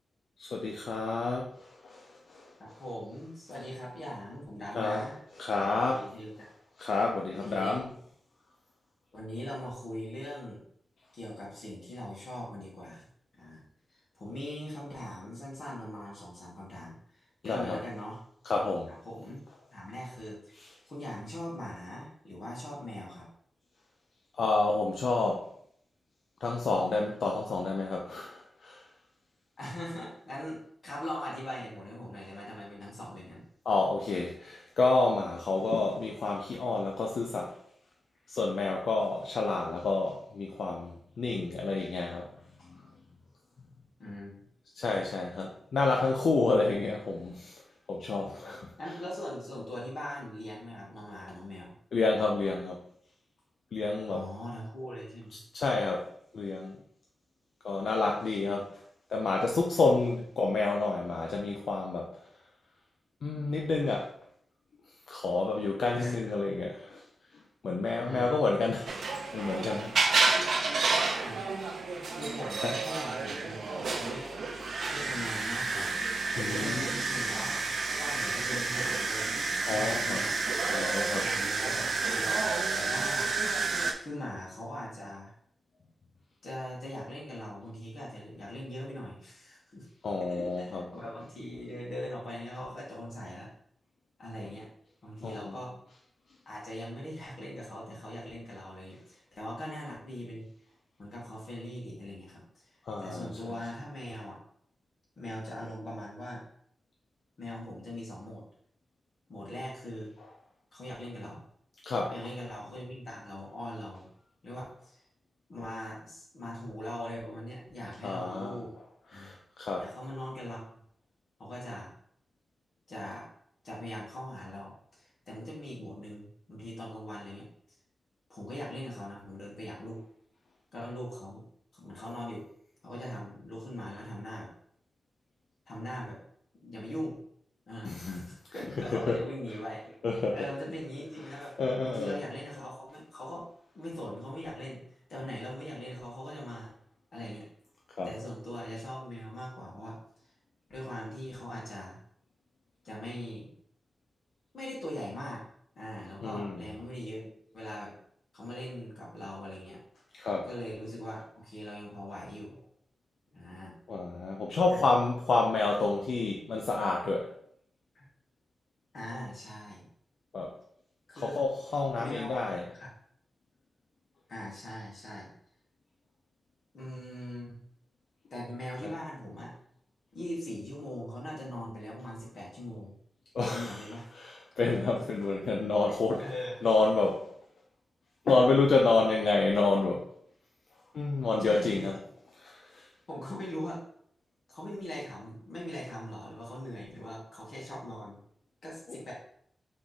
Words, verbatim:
สวัสดีครับครับผมสวัสดีครับพี่หยางผมดำนะ ครับครับยินดีที่รู้จักครับสวัสดีคทีนี้รับดามวันนี้เรามาคุยเรื่องเกี่ยวกับสิ่งที่เราชอบกันดีกว่าอ่าผมมีคำถามสั้นๆประมาณสองสามคำถามเริ่มเลยได้ครับแล้วกันเนาะครับผมครับผมถามแรกคือคุณหยางชอบหมาหรือว่าชอบแมวครับเอ่อผมชอบทั้งสองได้ตอบทั้งสองได้ไหมครับงั้นครับลองอธิบายเหตุผลให้ผมหน่อยได้ไหมทำไมเป็นทั้งสองเป็นงั้นอ๋อโอเคก็หมาเขาก็มีความขี้อ้อนแล้วก็ซื่อสัตย์ส่วนแมวก็ฉลาดแล้วก็มีความนิ่งอะไรอย่างเงี้ยครับอืมใช่ใช่ครับน่ารักทั้งคู่อะไรอย่างเงี้ยผมผมชอบงั้นแล้วส่วนส่วนตัวที่บ้านเลี้ยงไหมครับน้องหมากับน้องแมวเลี้ยงครับเลี้ยงครับเลี้ยงแบอ๋อบทั้งคู่เลยใช่ไหม ใช่ครับเลี้ยงก็น่ารักดีครับแต่หมาจะซุกซนกว่าแมวหน่อยหมาจะมีความแบบ อืมนิดนึงอ่ะขอแบบอยู่ใกล้นิดนึงอะไรอย่างเงี้ยเหมือนแมวแมวก็เหมือนกันเหมือนกันอืมคือผมอะชอบหมาแต่ผมชอบเล็กเล็กนานมากกว่าอืมอืมบ้านผมก็เป็นชนบทด้วยอ๋อครับอ๋อครับอ่าแล้วแบบเออแต่ว่าคือหมาเขาอาจจะจะจะอยากเล่นกับเราบางทีก็อาจจะอยากเล่นเยอะไปหน่อยอ๋อครับแบบบางทีเดินเดินออกไปเนี่ยเขาก็กระโจนใส่แล้วอะไรอย่างเงี้ยบางทีอ๋อเราก็อาจจะยังไม่ได้อยากเล่นกับเขาแต่เขาอยากเล่นกับเราอะไรเงี้ยแต่ว่าก็น่ารักดีเป็นเหมือนกับเขาเฟรนลี่ดีอะไรเงี้ยครับ อ่าแต่ส่วนตัใช่วถ้าแมวอ่ะแมวจะอารมณ์ประมาณว่าแมวผมจะมีสองโหมดโหมดแรกคือเขาอยากเล่นกับเราครับเขาอยากเล่นกับเราเขาจะวิ่งตามเราอ้อนเราเรียกว่ามามาถูเราอะไรประมาณเนี้ยอยากให้อ่เราลูาบอ่าครับอยากเข้ามานอนกับเราเขาก็จะจะจะพยายามเข้าหาเราแต่มันจะมีอีกโหมดหนึ่งบางทีตอนกลางวันอะไรเงี้ยผมก็อยากเล่นกับเขานะผมเดินไปอยากลูบก็ลูบเขาเหมือนเขานอนอยู่ เขาก็จะทำลุกขึ้นมาแล้วทำหน้าแบบทำหน้าแบบอย่ามายุ่งอ่าแล้วเขาก็จะวิ่งหนีไปเออมันจะเป็นอย่างนี้จริงๆนะแบบเออเออบางทีเราอยากเล่นกับเขาเขาไม่เขาก็ไม่สนเขาไม่อยากเล่นแต่วันไหนเราไม่อยากเล่นกับเขาเขาก็จะมาอะไรเงี้ยแต่ส่วนตัวจะชอบแมวมากกว่าเพราะว่าด้วยความที่เขาอาจจะจะไม่ไม่ได้ตัวใหญ่มากอ่าแล้วก็อืมแรงก็ไม่ได้เยอะเวลาแบบเขามาเล่นกับเราอะไรเงี้ยครับก็เลยรู้สึกว่าโอเคเรายังพอไหวอยู่อ่าอ่าผมชอบความความแมวตรงที่มันสะอาดด้วยอ่าใช่แบบเขาคือก็เข้าห้องน้ำแมวเองได้ครับอ่าใช่ใช่อืมแต่แมวที่บ้านผมอ่ะยี่สิบสี่ชั่วโมงเขาน่าจะนอนไปแล้วประมาณสิบแปดชั่วโมงเป็นเหมือนกันปะเป็นครับเป็นเหมือนกันนอนโคตรเออนอนแบบนอนไม่รู้จะนอนยังไงนอนแบบอืมนอนเยใช่อะจริงครับ คือผมก็ไม่รู้ว่าเขาไม่มีอะไรทำไม่มีอะไรทำหรอหรือว่าเขาเหนื่อยหรือว่าเขาแค่ชอบนอนก็สิบแปด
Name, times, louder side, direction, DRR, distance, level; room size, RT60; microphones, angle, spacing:
voice 1, 0.4-2.5 4.7-5.0 5.4-6.1 6.8-7.9 17.4-17.8 18.4-18.9 24.4-25.5 26.4-28.8 33.7-37.5 38.3-42.3 42.7-42.8 44.8-47.6 47.9-48.7 51.9-52.8 53.7-54.2 55.5-56.8 57.6-58.7 59.1-62.1 63.2-64.1 65.1-67.0 67.6-70.0 70.3-70.9 72.6-72.7 74.7-75.1 76.3-76.9 79.7-80.2 80.7-81.3 90.0-90.8 95.2-95.6 102.9-103.5 111.8-112.1 118.0-118.6 119.1-119.9 137.8-138.2 138.9-139.2 140.0-140.5 141.6-142.2 148.0-148.1 156.2-156.6 160.2-160.5 163.9-167.3 170.3-170.5 171.2-172.7 178.8-178.9 183.3-183.8 184.1-186.2 186.6-187.3 188.3-190.0 190.9-192.0 192.4-192.9, left 3 dB, 80° left, 0 dB, 0.5 m, -29 dB
voice 2, 2.6-5.2 5.5-6.3 7.5-7.8 9.1-10.6 11.1-13.1 13.3-13.6 13.9-18.2 19.0-19.4 19.7-20.5 20.9-23.3 29.6-33.4 44.0-44.3 48.4-51.7 54.1-55.4 58.1-58.6 65.9-66.3 68.0-68.3 71.2-71.4 72.2-74.3 74.9-75.9 76.4-79.4 79.6-80.4 81.2-83.3 83.6-85.3 86.4-89.9 90.2-93.5 94.2-94.7 95.0-95.7 96.4-100.5 101.0-104.4 105.2-106.4 107.4-108.4 109.3-110.1 110.7-111.4 112.1-114.1 114.4-115.0 115.5-118.7 119.1-119.3 119.8-120.8 121.4-121.9 122.9-123.3 123.6-127.5 128.3-130.0 130.7-131.4 131.7-132.4 132.8-134.5 135.7-136.2 136.6-137.2 137.7-140.0 140.3-141.6 141.8-143.5 143.7-146.7 147.1-147.5 148.0-150.0 150.7-152.0 152.8-153.5 154.5-155.4 155.7-158.0 158.3-159.8 160.4-162.6 163.3-163.7 164.7-164.8 167.9-168.1 168.9-169.9 171.1-171.4 172.0-172.4 172.8-172.9 174.3-175.3 176.7-177.6 178.3-179.5 180.1-182.9 183.5-184.1 184.9-185.0 186.2-186.6 191.4-191.9 193.1-193.8 194.5-198.2 198.6-199.1, left 1 dB, 55° left, -5 dB, 1.7 m, -41 dB
sound 1, 68.9-83.9, right 3 dB, 80° right, 0.5 m, -30 dB
3.6 x 3.1 x 4.0 m, 0.67 s
wide cardioid pair, 180°, 0 cm